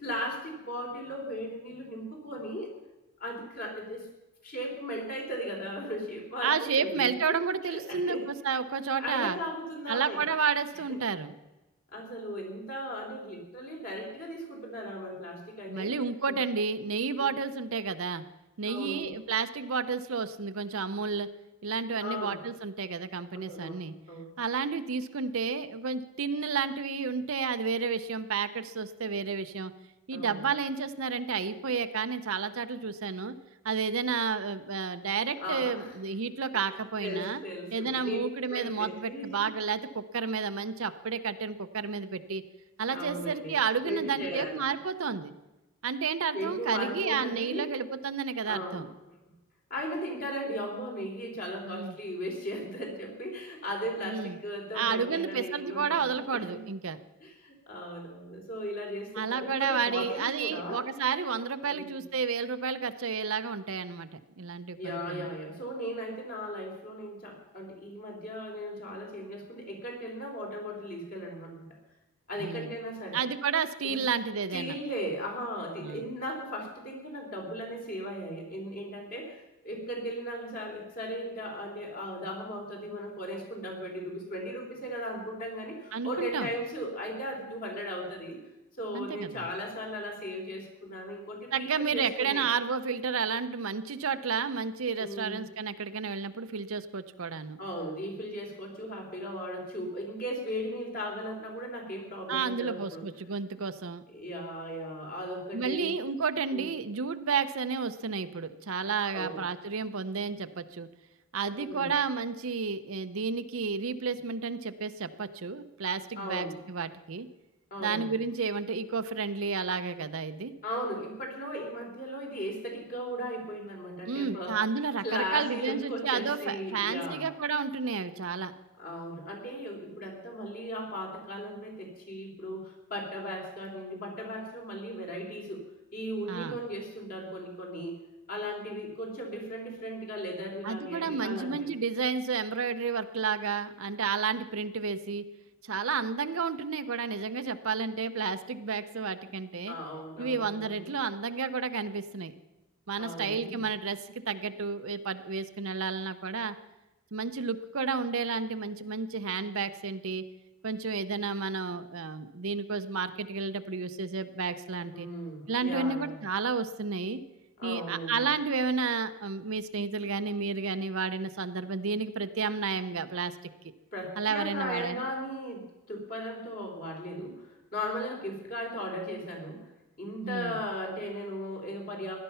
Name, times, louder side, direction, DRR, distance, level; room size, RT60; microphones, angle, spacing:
voice 1, 0.0-2.7 3.2-4.1 4.4-7.4 7.6-8.2 9.0-10.3 10.9-11.0 11.9-15.9 16.3-16.4 17.2-17.3 18.6-19.1 22.0-22.4 23.3-23.8 24.1-24.3 30.1-30.5 35.4-35.9 36.5-38.2 38.5-39.5 42.9-43.5 43.8-44.6 46.3-47.7 48.4-48.9 49.7-56.6 57.2-60.8 61.7-62.0 64.8-71.7 72.3-73.2 73.8-74.0 74.5-88.4 88.8-92.4 95.0-95.4 97.6-103.0 104.1-105.9 106.5-106.7 109.1-109.5 111.6-111.9 116.2-116.6 117.7-118.2 120.6-124.6 125.0-127.2 128.8-135.6 135.9-137.9 138.3-141.7 149.7-150.9 152.9-153.6 164.9-166.2 167.6-168.2 173.9-179.6 180.0-182.2, equal, 40° left, 0 dB, 3.5 m, -37 dB
voice 2, 6.4-9.4 9.9-11.3 15.7-18.2 18.6-21.3 21.6-23.9 24.4-29.7 30.1-33.3 33.6-37.4 37.7-42.4 42.8-45.3 45.8-48.9 51.6-51.9 54.0-54.4 54.7-57.0 59.2-65.3 72.4-72.7 73.1-74.7 75.8-76.1 85.9-86.5 88.9-89.4 91.5-97.6 102.3-104.0 105.5-110.9 111.3-117.3 117.8-120.5 124.1-128.5 136.3-136.6 140.6-145.2 145.6-149.8 150.2-152.3 152.9-154.0 154.3-156.6 157.1-160.2 160.6-165.1 165.5-167.2 167.6-173.3 174.2-175.0 180.2-180.6, right 5 dB, 65° right, 10 dB, 0.7 m, -31 dB
16.5 x 11.5 x 5.7 m, 1.0 s
head